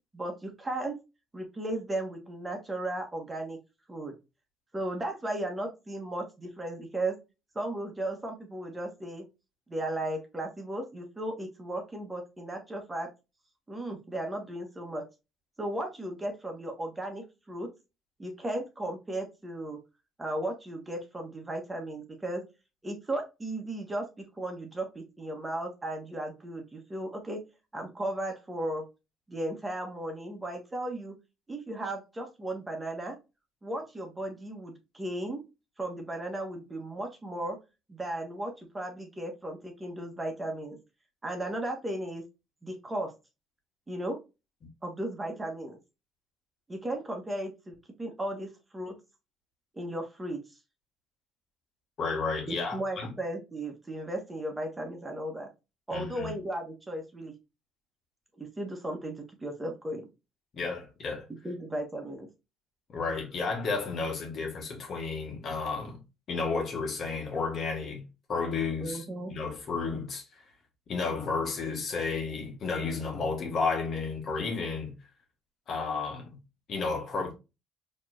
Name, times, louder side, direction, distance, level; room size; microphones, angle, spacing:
voice 1, 0.1-0.9 1.3-3.6 3.9-4.1 4.7-7.2 7.5-9.2 9.7-13.1 13.7-15.0 15.6-17.7 18.2-19.8 20.2-22.4 22.8-27.4 27.7-28.8 29.3-31.1 31.5-33.2 33.6-35.4 35.8-37.6 37.9-40.8 41.2-42.2 42.6-43.1 43.9-44.2 44.8-45.8 46.7-49.0 49.7-50.4 52.5-55.5 55.9-57.3 58.4-60.1 61.4-62.3 68.8-69.3, right 1 dB, 20° right, 1.2 m, -35 dB
voice 2, 52.0-53.1 55.9-56.3 60.5-61.2 62.9-66.0 66.3-68.0 68.3-69.0 69.3-70.4 70.9-74.9 75.7-76.4 76.7-77.3, left 4 dB, 55° left, 1.5 m, -32 dB
4.3 x 3.1 x 2.6 m
hypercardioid pair, 60°, 0 cm